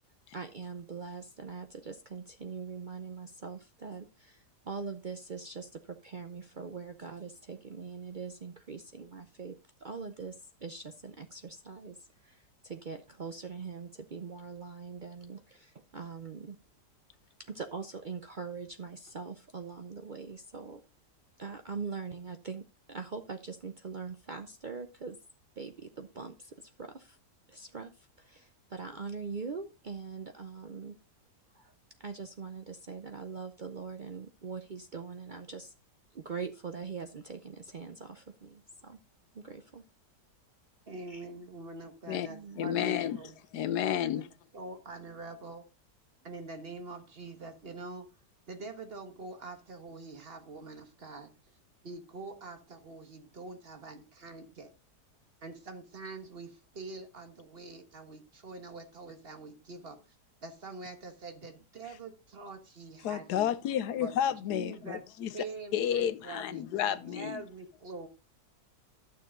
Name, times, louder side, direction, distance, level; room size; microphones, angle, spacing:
voice 1, 0.3-9.5 9.8-10.4 10.6-12.0 12.2-16.6 17.5-20.8 21.4-22.6 22.9-25.2 25.6-27.2 27.5-30.9 31.5-31.7 32.0-35.7 36.1-39.0 39.3-39.8 41.1-41.2 42.3-42.9, right 5 dB, 60° right, 0.5 m, -42 dB
voice 2, 40.9-43.3 44.0-44.2 44.5-45.6 46.2-48.1 48.5-51.3 51.8-54.7 55.4-60.0 60.4-63.5 64.0-65.0 65.3-68.1, right 3 dB, 40° right, 1.5 m, -45 dB
voice 3, 42.6-43.2 43.5-44.3 63.0-65.3 65.7-67.4, left 10 dB, 75° left, 1.2 m, -31 dB
11.5 x 6.7 x 3.8 m
omnidirectional pair, 1.8 m